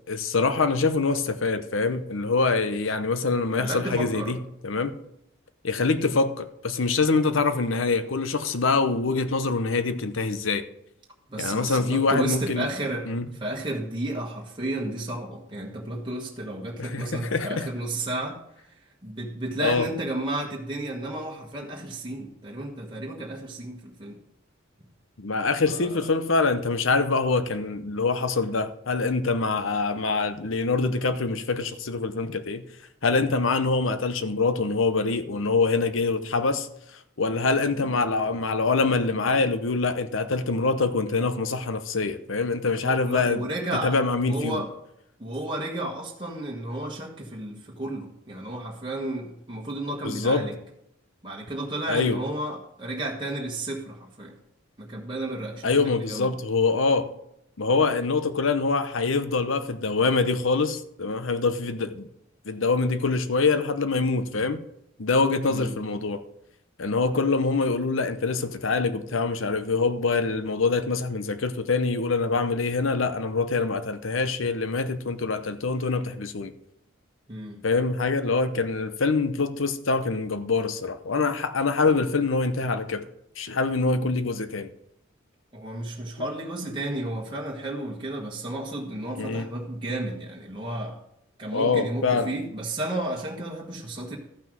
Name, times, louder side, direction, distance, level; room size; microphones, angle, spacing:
voice 1, 0.1-4.4 4.6-5.0 5.6-10.7 11.4-12.7 13.1-13.3 16.8-17.7 19.6-19.9 25.2-32.6 33.0-36.7 37.2-43.5 43.7-44.7 50.0-50.5 51.9-52.2 55.6-57.1 57.6-62.1 62.5-64.6 65.0-66.3 66.8-76.5 77.6-83.1 83.4-84.7 89.2-89.5 91.5-92.3, left 3 dB, 70° left, 0.8 m, -25 dB
voice 2, 3.6-4.3 11.3-13.1 13.4-18.4 19.0-24.2 25.7-26.0 37.7-38.0 42.8-44.7 45.2-50.5 51.2-54.3 54.8-56.4 65.5-65.8 77.3-77.6 85.5-90.9 91.4-94.2, right 1 dB, 25° right, 1.4 m, -32 dB
13.0 x 5.8 x 6.1 m
head